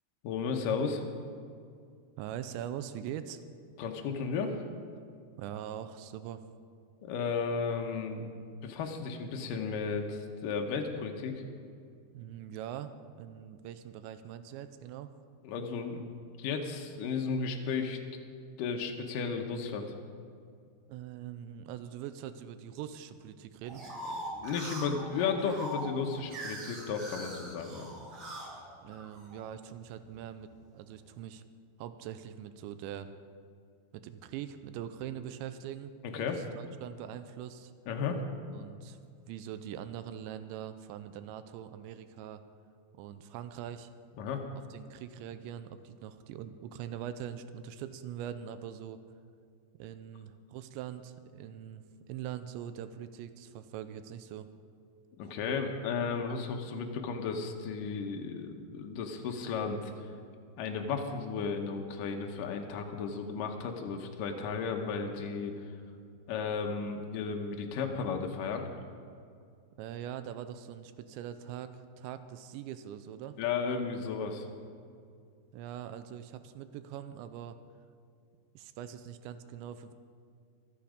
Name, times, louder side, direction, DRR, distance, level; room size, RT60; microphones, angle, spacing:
voice 1, 0.2-1.0 3.8-4.6 7.0-8.3 8.6-11.4 15.4-16.0 16.4-18.0 18.6-19.9 24.1-27.9 36.1-36.4 37.9-38.2 44.2-44.4 55.2-59.9 60.6-65.7 66.3-68.7 73.4-74.5, left 5 dB, 80° left, 3 dB, 1.9 m, -34 dB
voice 2, 2.2-3.4 5.4-6.4 12.1-15.1 20.9-23.9 28.8-31.4 31.8-33.1 33.9-37.7 38.5-42.4 43.0-43.9 44.7-49.0 49.8-54.5 69.8-73.4 75.5-77.6 78.5-79.9, right 10 dB, 85° right, 11 dB, 2.9 m, -42 dB
sound 1, 23.6-29.4 29.9-30.6, right 1 dB, 45° right, 3.9 m, -42 dB
24.0 x 8.6 x 5.1 m, 2.3 s
omnidirectional pair, 5.3 m